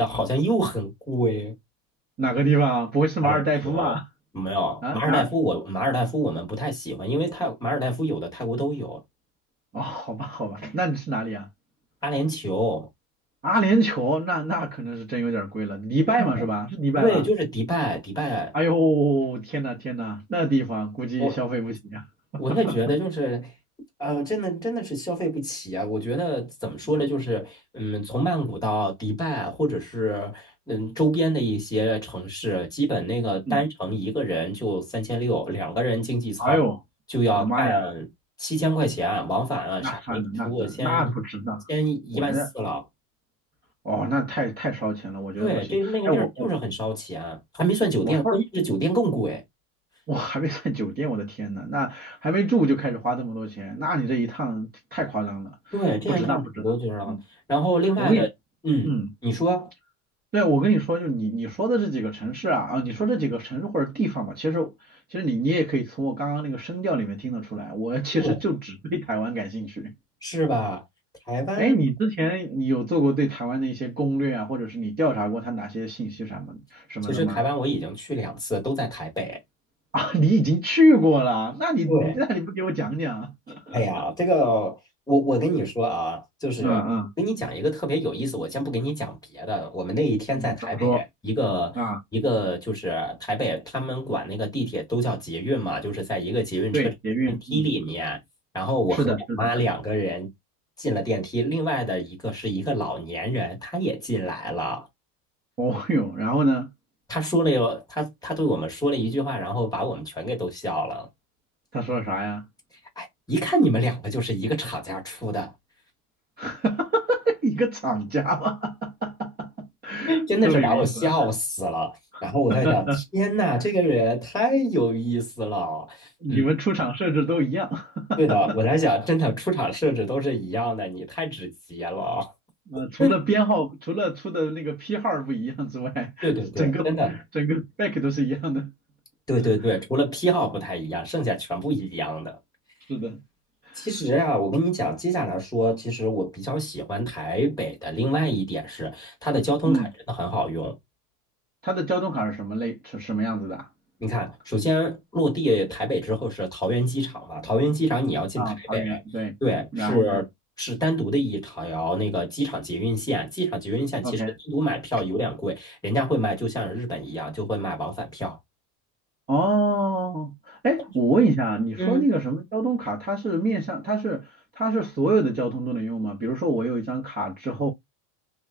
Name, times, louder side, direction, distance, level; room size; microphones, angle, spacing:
voice 1, 0.0-1.5 3.2-3.9 4.3-9.0 12.0-12.9 16.1-16.4 17.0-18.5 21.2-21.4 22.4-23.5 24.0-36.6 37.1-38.0 38.4-41.1 41.7-42.8 45.4-49.4 55.7-57.2 57.5-58.3 58.6-58.9 59.2-59.7 68.1-68.4 70.2-70.8 71.3-71.7 77.1-79.4 81.9-82.2 83.7-84.8 85.1-86.8 87.2-91.8 92.1-96.8 97.3-98.2 98.5-100.3 100.8-104.9 107.1-111.1 113.0-115.5 120.0-126.4 128.2-132.3 133.0-133.2 136.2-137.2 139.3-142.4 143.8-150.8 154.0-159.0 159.4-160.3 160.6-168.4 171.8-172.0, right 1 dB, 10° left, 1.0 m, -26 dB
voice 2, 2.2-4.0 4.8-5.2 9.7-11.5 13.4-17.3 18.5-22.0 22.3-22.8 33.5-33.6 36.4-36.8 37.4-37.8 39.8-41.6 42.1-42.5 43.8-46.5 48.0-48.4 50.1-55.8 56.1-56.7 57.1-57.2 58.0-58.2 58.8-59.1 60.3-69.9 71.6-77.4 79.9-83.8 86.6-87.1 90.3-91.0 91.8-92.0 96.7-97.7 98.9-99.5 105.6-106.7 111.7-112.5 116.4-121.1 122.5-123.0 126.2-128.6 132.7-136.3 136.6-136.8 137.3-138.7 142.9-143.2 143.7-143.9 149.7-149.9 151.6-153.7 158.4-159.3 159.7-160.2 164.0-164.3 169.3-177.7, right 2 dB, 20° right, 0.7 m, -25 dB
3.0 x 2.2 x 3.4 m
supercardioid pair, 145°, 45 cm